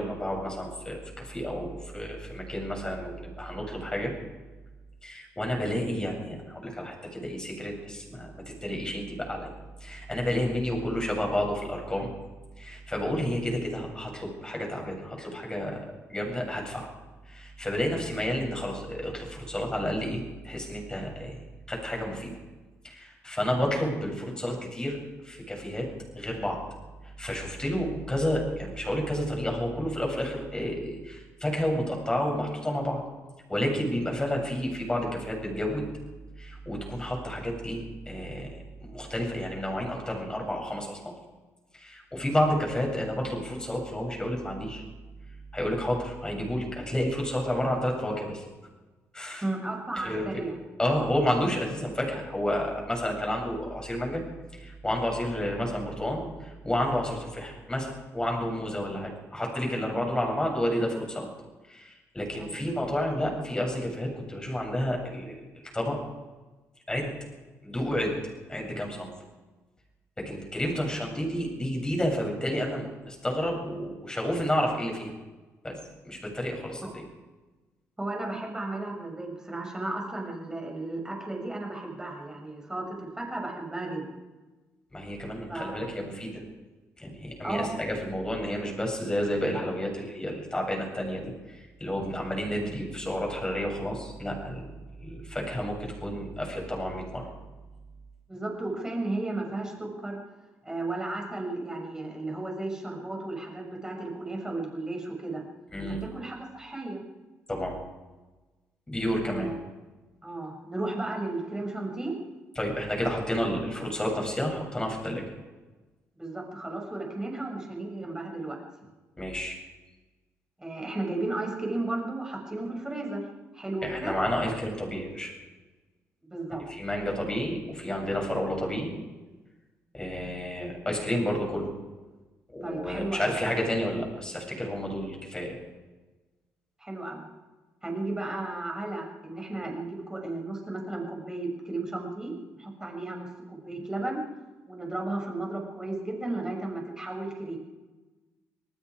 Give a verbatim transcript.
لما بقعد مثلا في في كافيه او في في مكان مثلا وبنبقى هنطلب حاجه، وانا بلاقي يعني انا هقول لك على حته كده ايه سيكريت، بس ما, ما تتريقيش انت بقى عليا. انا بلاقي المنيو كله شبه بعضه في الارقام، فبقول هي كده كده هطلب حاجه تعبانه، هطلب حاجه جامده هدفع. فبلاقي نفسي ميال ان خلاص اطلب فروت سلطه على الاقل، ايه تحس ان انت إيه، خدت حاجه مفيده. فانا بطلب الفروت سلطات كتير في كافيهات غير بعض، فشفت له كذا، يعني مش هقول لك كذا طريقه، هو كله في الاول وفي الاخر إيه، فاكهه ومتقطعه ومحطوطه مع بعض، ولكن بيبقى فعلا في في بعض الكافيهات بتجود وتكون حاطه حاجات ايه آه، مختلفه، يعني منوعين اكتر من اربع او خمس اصناف. وفي بعض الكافيهات انا بطلب فروت سلطه فهو مش هيقول لك ما عنديش، هيقول لك حاضر هيجيبوا لك، هتلاقي فروت سلطه عباره عن ثلاث فواكه بس. مم، اصلا تخيل كده. عسلية. اه هو ما عندوش اساسا فاكهه، هو مثلا كان عنده عصير مانجا، وعنده عصير مثلا برتقال، وعنده عصير تفاح مثلا، وعنده موزه ولا حاجه، حط لك الاربعه دول على بعض وادي ده فروت سلطه. لكن في مطاعم لا، في قصدي كافيهات كنت بشوف عندها ال- الطبق عد، دوق عد عد كام صنف. لكن كريمتون الشانتيتي دي جديده، فبالتالي انا مستغرب وشغوف ان اعرف ايه اللي فيها، بس مش بتريق خالص صدقني. هو انا بحب اعملها بمزاج بصراحه، عشان انا اصلا ال- الاكله دي انا بحبها، يعني سلطه الفاكهه بحبها جدا. ما هي كمان ف خلي بالك هي مفيده، يعني هي اميز اه حاجه في الموضوع ان هي مش بس زي زي باقي الحلويات اللي هي التعبانه التانيه دي، اللي هو بن- عمالين ندري في سعرات حراريه وخلاص. لا ال- الفاكهه ممكن تكون افيد طبعا مية مره. بالظبط، وكفايه ان هي ما فيهاش سكر آه، ولا عسل، يعني اللي هو زي الشربات والحاجات بتاعه الكنافه والجلاش وكده. انت امم بتاكل حاجه صحيه. طبعا بيور كمان. اه اه نروح بقى للكريم شانتيه. طيب احنا كده حطينا ال- الفروت سلطه نفسها حطيناها في التلاجة. بالظبط، خلاص وركنينها ومش هنيجي جنبها دلوقتي. ماشي. آه، احنا جايبين ايس كريم برضو وحاطينه في الفريزر، حلو احنا كده. معانا ايس كريم طبيعي يا باشا، يعني بالظبط. في مانجا طبيعي وفي عندنا فراولة طبيعي. اه ايس كريم برضو كله، طيب حلو ومش عارف في قوي. حاجة تاني ولا لا، بس افتكر هم دول كفاية. حلو قوي. هنيجي بقى على ان احنا نجيب كو... آه، نص مثلا كوبايه كريم شانتيه، نحط عليها نص كوبايه لبن، ونضربها في المضرب كويس جدا لغايه اما تتحول كريم.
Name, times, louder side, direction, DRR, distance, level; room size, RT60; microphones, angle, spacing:
voice 1, 0.0-4.1 5.0-9.5 9.8-12.1 12.6-15.8 16.1-16.9 17.2-22.3 22.8-25.0 25.2-25.9 26.1-26.6 27.2-33.0 33.5-35.9 36.4-41.1 41.7-44.8 45.5-48.4 49.1-49.5 50.0-50.4 50.8-54.2 54.5-61.3 61.7-65.4 65.7-66.0 66.9-67.1 67.6-68.1 68.5-69.1 70.2-75.1 75.6-75.8 76.0-77.0 84.9-86.4 87.0-94.7 95.0-97.3 105.7-106.0 107.5-107.7 108.9-109.5 112.6-115.2 119.2-119.6 123.8-125.3 126.5-128.9 129.9-131.7 132.5-135.6, equal, 15° left, 1 dB, 7.9 m, -30 dB
voice 2, 49.4-50.6 62.4-62.6 76.8-76.9 78.0-84.1 85.5-85.9 87.4-87.7 98.3-100.2 100.6-105.4 105.8-107.0 109.2-109.6 110.2-112.1 116.2-118.6 120.6-123.2 123.5-124.2 126.3-126.6 132.6-133.3 136.8-137.3 137.8-144.2 144.7-147.6, right 2 dB, 10° right, 0 dB, 6.7 m, -34 dB
27.5 x 19.0 x 5.0 m, 1.2 s
cardioid pair, 100°, 5 cm